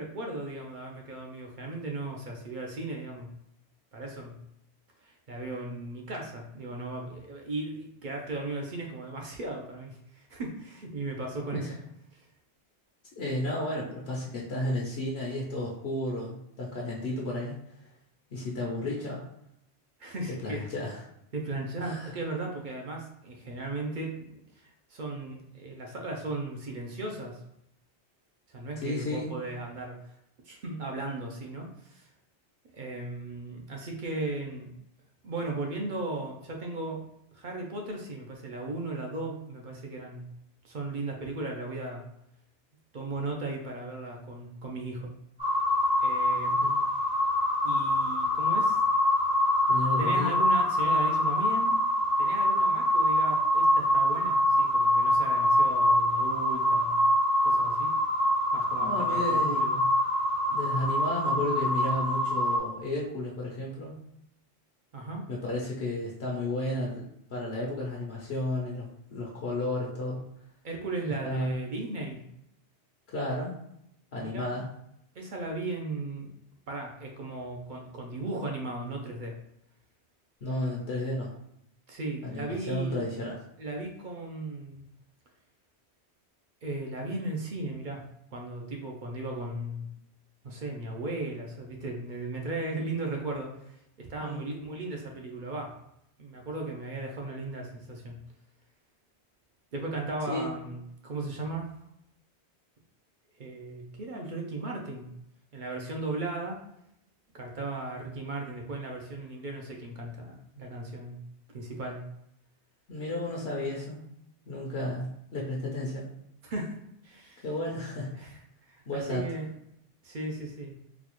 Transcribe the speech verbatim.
Recuerdo, digamos, de haberme quedado dormido. Generalmente no, o sea, si voy al cine, digamos, para eso la veo en mi casa. Digo, no, y quedarte dormido al cine es como demasiado para mí. Y me pasó con eso. Eh, no, bueno, pero pasa que estás en el cine, ahí es todo oscuro, estás calentito por ahí. Y si te aburrís, chao, te planchás. Te planchás, es que es verdad, porque además eh, generalmente son, eh, las salas son silenciosas. O sea, no es sí, que sí. vos podés andar hablando así, ¿no? Eh, así que, bueno, volviendo, ya tengo Harry Potter, sí, me parece la uno, la dos, me parece que eran, son lindas películas, la voy a, tomo nota ahí para verlas con, con mis hijos. Eh, ¿Y cómo es? ¿Tenés alguna, señora Alonso también? ¿Tenés alguna más que diga, esta está buena? Sí, como que no sea demasiado como adulta, cosas así. Más como no, a mí de, de las animadas me acuerdo que miraba mucho Hércules, por ejemplo. Ajá. Me parece que está muy buena para la época, las animaciones, los, los colores, todo. ¿Hércules la de Disney? Claro, animada. Mira, esa la vi en... Pará, es como con, con dibujo animado, no tres D. No, en tres D no. Sí, animación la vi, tradicional. La vi con... Eh, la vi en el cine, mirá, cuando, tipo, cuando iba con, no sé, mi abuela, o sea, ¿viste? Me trae lindos recuerdos. Estaba muy, muy linda esa película, va. Me acuerdo que me había dejado una linda sensación. Después cantaba, sí. ¿Cómo se llama? Eh, ¿Qué era? El Ricky Martin. En la versión doblada cantaba Ricky Martin, después en la versión en inglés no sé quién canta la canción principal. Mira, vos no sabía eso, nunca le presté atención. Qué bueno. Buen dato. Sí, sí, sí.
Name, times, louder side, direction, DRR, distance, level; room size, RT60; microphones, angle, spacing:
voice 1, 0.0-3.3 3.9-4.4 5.0-11.6 12.1-12.2 20.0-20.7 21.3-24.3 24.9-27.4 28.5-30.0 30.5-32.1 32.7-34.7 35.2-37.0 37.3-40.2 40.6-42.1 42.9-45.1 46.0-46.6 47.6-48.8 50.0-51.7 52.2-57.0 57.4-57.9 58.5-59.8 64.9-65.2 70.6-72.2 74.3-74.5 75.2-76.3 76.7-79.3 81.9-83.0 83.6-84.8 86.6-88.0 88.3-89.9 90.4-95.7 96.2-98.2 99.7-101.7 103.4-105.1 105.5-106.6 107.3-111.2 111.5-112.0 116.4-116.8 117.0-117.4 118.2-118.4 118.7-119.5 120.0-120.8, right 2 dB, 55° right, 0 dB, 0.7 m, -36 dB
voice 2, 13.2-17.6 18.3-19.3 20.4-21.0 21.8-22.1 28.8-29.3 46.6-46.7 49.7-50.4 58.8-59.8 60.5-64.0 65.3-70.2 71.2-71.6 73.1-73.5 74.1-74.7 80.4-81.3 82.2-83.4 94.2-94.5 100.3-100.5 112.9-114.0 114.5-116.1 117.4-118.2 118.9-119.3, left 1 dB, 65° left, -3 dB, 0.9 m, -33 dB
sound 1, 45.4-62.6, left 1 dB, 75° right, 1.5 m, -25 dB
4.0 x 2.3 x 3.0 m, 0.77 s
omnidirectional pair, 1.2 m